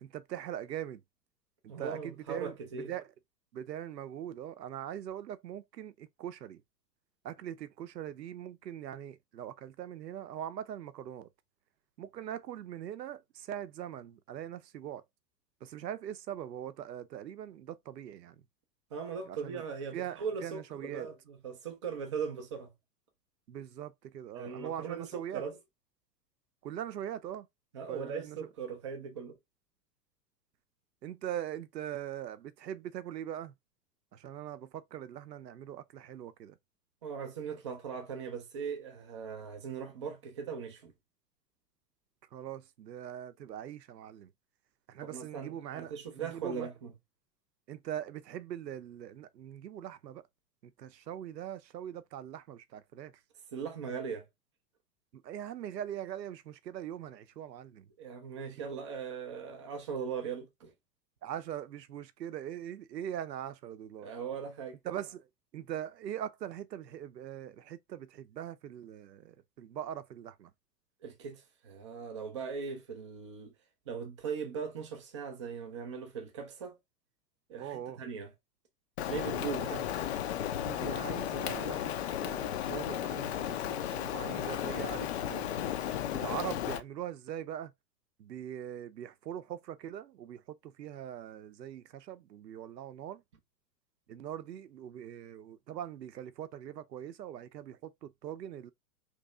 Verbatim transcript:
انت بتحرق جامد. انت اه اكيد بتعمل بتحرك كتير. بتع... بتعمل مجهود. اه انا عايز اقول لك ممكن الكشري، اكلة الكشري دي ممكن يعني لو اكلتها من هنا او عامة المكرونات، ممكن اكل من هنا ساعة زمن الاقي نفسي جوعت. بس مش عارف ايه السبب، هو ت- تقريبا ده الطبيعي يعني، اه ما ده عشان الطبيعي، هي فيها بتتحول فيها لسكر بقى، نشويات. فالسكر بيتهضم بسرعة. بالظبط كده. يعني اه هو المكرونة عشان دي سكر نشويات، أصلا. كلها نشويات اه. اه والعيش فالنشو... سكر والحاجات دي كلها. انت انت بتحب تاكل ايه بقى؟ عشان انا بفكر ان احنا نعمله اكلة حلوة كده. اه عايزين نطلع طلعة تانية، بس ايه آه عايزين نروح بارك كده ونشوي. خلاص ده تبقى عيش يا معلم. احنا طب بس مثلا نجيبه معانا، هتشوي فراخ نجيبه ولا م... لحمة؟ انت بتحب ال... ال... ن- نجيبه لحمة بقى. انت الشوي ده الشوي ده بتاع اللحمة مش بتاع الفراخ. بس اللحمة غالية. يا عم غالية غالية مش مشكلة، يوم هنعيشوها يا معلم. يا عم ماشي يلا، آه عشرة دولار يلا. عشرة مش مشكلة. ايه ايه ايه يعني عشرة دولار؟ آه ولا حاجة. انت بس، انت ايه اكتر حتة بتحب آه، حتة بتحبها في ال... في البقرة في اللحمة؟ الكتف، آه لو بقى ايه في ال... لو الطيب بقى اتناشر ساعة زي ما بيعملوا في الكبسة، آه، اوه حتة اوه. تانية. ليه بتدوب. العرب بيعملوها ازاي بقى؟ بي... بيحفروا حفرة كده وبيحطوا فيها زي خشب وبيولعوا نار. النار دي وبي... طبعا بيكلفوها تكلفة كويسة، وبعد كده بيحطوا الطاجن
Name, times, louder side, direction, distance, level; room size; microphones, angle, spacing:
voice 1, 0.0-1.0 1.6-3.1 3.5-6.6 7.2-11.3 12.0-15.0 15.6-18.4 19.3-19.6 19.9-21.1 23.5-25.4 26.6-27.5 27.9-28.4 31.0-33.5 34.1-36.6 42.3-44.3 44.9-46.7 47.7-50.2 50.6-53.1 55.1-57.9 61.2-64.1 64.8-65.3 65.5-70.5 77.6-78.0 79.6-79.9 80.6-85.5 86.1-87.7 88.2-93.2 94.1-98.7, right 10 dB, 80° right, 0.6 m, -42 dB
voice 2, 1.7-2.9 18.9-22.7 24.3-25.6 27.7-29.4 37.0-40.9 45.0-46.9 53.5-54.3 58.0-60.7 64.0-64.8 71.0-73.5 73.9-76.8 77.5-78.3 79.1-79.8, right 6 dB, 20° right, 0.3 m, -39 dB
Rain, 79.0-86.8, left 11 dB, 45° left, 0.5 m, -34 dB
3.2 x 2.7 x 3.5 m
figure-of-eight pair, 95°, 50 cm